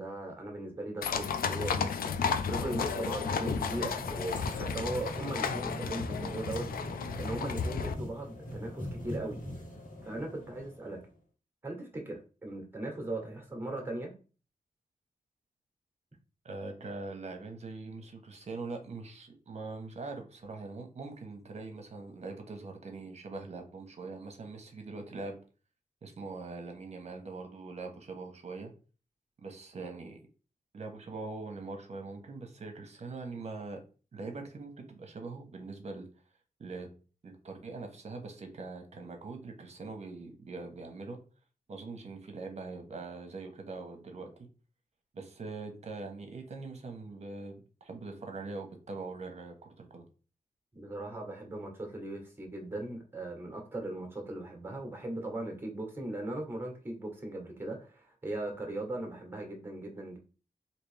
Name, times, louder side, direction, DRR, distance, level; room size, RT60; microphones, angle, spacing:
voice 1, 0.0-2.1 2.5-9.4 10.0-11.0 11.6-14.1 50.7-60.2, right 1 dB, 15° right, 2 dB, 1.2 m, -38 dB
sound 1, 1.0-7.9, left 6 dB, 90° left, 0.4 m, -33 dB
sound 2, 3.0-11.2, equal, 65° left, 1.5 m, -42 dB
voice 2, 16.4-25.4 26.0-28.7 29.4-30.2 30.7-33.8 34.1-36.1 36.6-36.9 37.2-41.2 41.7-44.3 45.1-50.0, right 3 dB, 50° right, 4 dB, 0.9 m, -42 dB
3.3 x 2.8 x 3.3 m, 0.36 s
wide cardioid pair, 105°, 15 cm